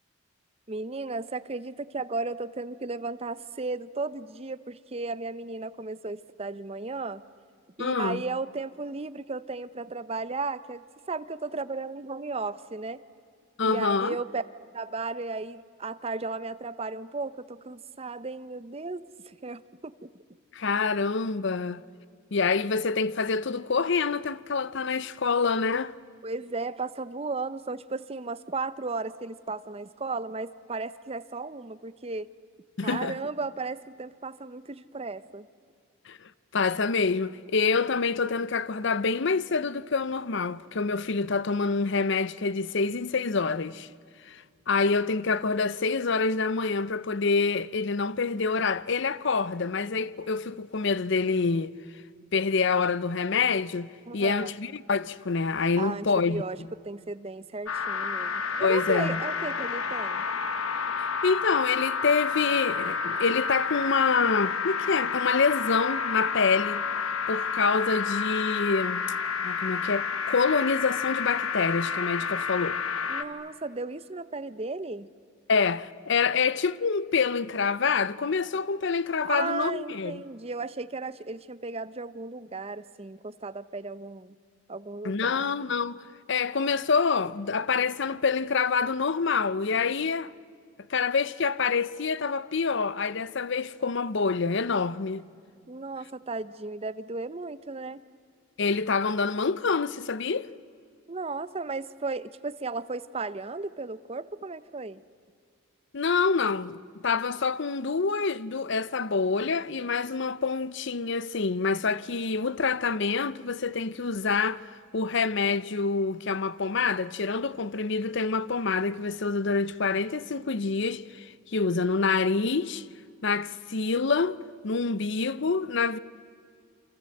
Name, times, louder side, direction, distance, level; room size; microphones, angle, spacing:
voice 1, 0.7-7.2 7.8-13.0 13.6-14.4 14.7-20.1 26.2-32.3 32.8-35.5 54.1-54.5 55.8-56.6 56.8-60.2 73.1-75.1 79.2-84.4 84.7-85.5 95.7-98.0 101.1-105.0, right 3 dB, 30° right, 0.7 m, -35 dB
voice 2, 7.8-8.2 13.6-14.2 20.5-21.8 22.3-25.9 32.8-33.1 36.1-36.2 36.5-43.9 44.3-51.7 52.3-56.4 58.6-59.2 61.0-66.8 67.3-69.0 69.4-72.8 75.5-80.2 85.0-86.0 86.3-90.3 90.9-95.2 98.6-100.5 105.9-114.6 114.9-122.8 123.2-126.0, left 4 dB, 60° left, 0.7 m, -26 dB
sound 1, 57.7-73.2, left 6 dB, 85° left, 1.4 m, -30 dB
28.5 x 25.5 x 7.8 m
head